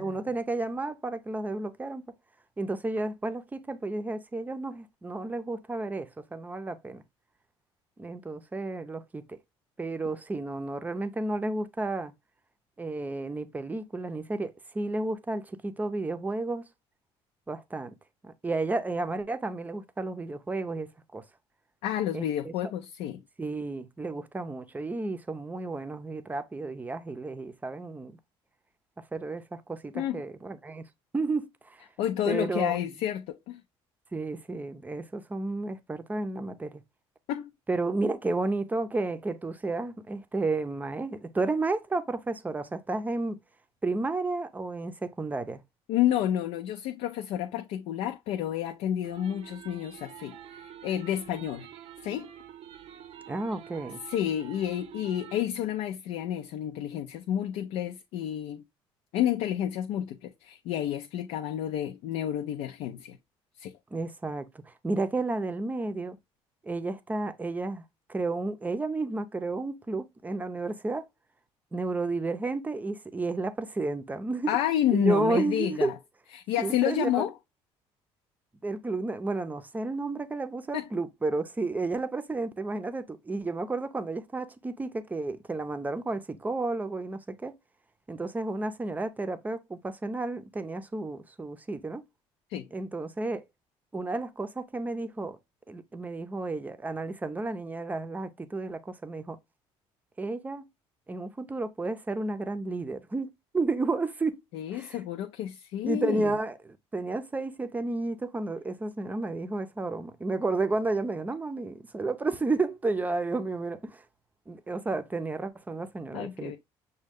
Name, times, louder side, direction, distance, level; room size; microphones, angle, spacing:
voice 1, 0.0-2.1 2.6-7.0 8.0-9.4 9.8-12.1 12.8-16.6 17.5-17.9 18.2-21.2 22.1-22.5 23.4-28.2 29.1-30.9 31.1-31.8 32.3-32.8 34.1-36.8 37.7-43.4 43.8-45.6 53.3-54.0 63.9-66.2 66.6-67.8 68.1-71.0 71.7-74.5 74.9-75.9 76.6-77.3 78.6-87.5 88.1-92.0 92.7-93.4 93.9-95.4 95.7-99.4 100.2-100.6 101.1-104.4 104.7-105.0 105.8-114.0 114.5-116.6, right 3 dB, 15° right, 0.6 m, -32 dB
voice 2, 21.8-23.2 29.9-30.2 32.0-33.6 37.3-37.5 45.9-51.7 52.0-52.3 54.1-58.6 59.1-63.2 63.6-63.7 74.5-75.9 76.3-77.3 80.7-80.8 92.5-92.7 104.5-106.3 116.1-116.6, left 11 dB, 80° left, 0.5 m, -30 dB
sound 1, 49.0-55.4, right 10 dB, 65° right, 0.7 m, -47 dB
6.3 x 2.2 x 3.4 m
cardioid pair, 105°, 11 cm